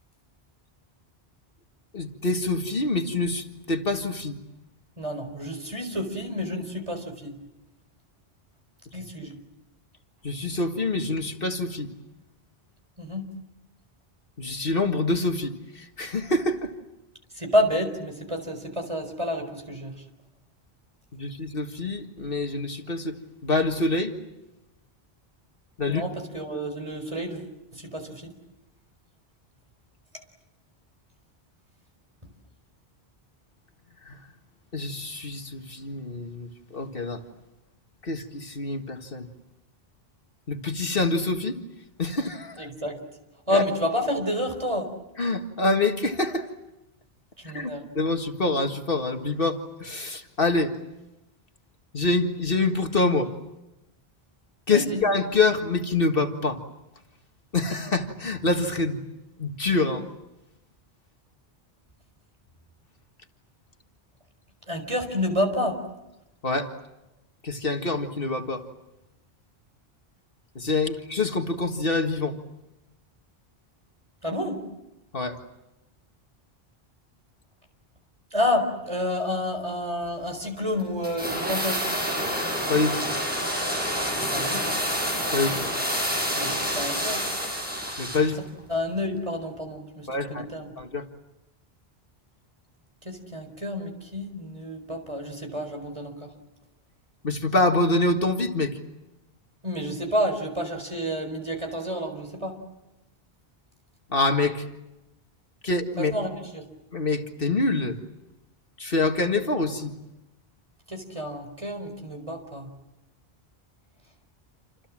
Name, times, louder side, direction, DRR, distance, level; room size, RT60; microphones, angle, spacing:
voice 1, 1.9-4.4 10.2-11.9 14.4-16.7 21.1-23.2 23.4-24.1 25.8-26.0 34.1-34.2 34.7-37.2 38.0-39.3 40.5-41.6 42.0-42.7 43.5-43.6 45.2-46.5 47.5-50.7 51.9-53.3 54.7-56.6 57.5-59.0 59.4-60.1 66.4-66.7 67.4-68.6 70.6-72.4 75.1-75.4 82.7-83.1 85.3-85.7 88.0-88.4 90.1-90.5 90.8-91.0 97.2-98.8 104.1-104.6 105.6-106.1 106.9-108.0 108.8-109.9, left 3 dB, 65° left, 4 dB, 2.1 m, -26 dB
voice 2, 5.0-7.4 8.9-9.3 13.0-13.3 17.3-19.9 25.9-28.3 42.6-43.0 43.5-44.9 47.4-47.9 54.7-55.0 64.7-65.8 74.2-74.6 78.3-81.8 84.3-84.6 86.3-87.2 88.2-88.3 88.7-90.7 93.0-96.3 99.6-102.6 106.0-106.6 110.9-112.7, left 1 dB, 30° right, 5 dB, 4.5 m, -29 dB
sound 1, 81.0-88.3 88.6-88.7, equal, 10° right, 8.1 m, -28 dB
28.5 x 27.0 x 7.5 m, 0.95 s
omnidirectional pair, 1.0 m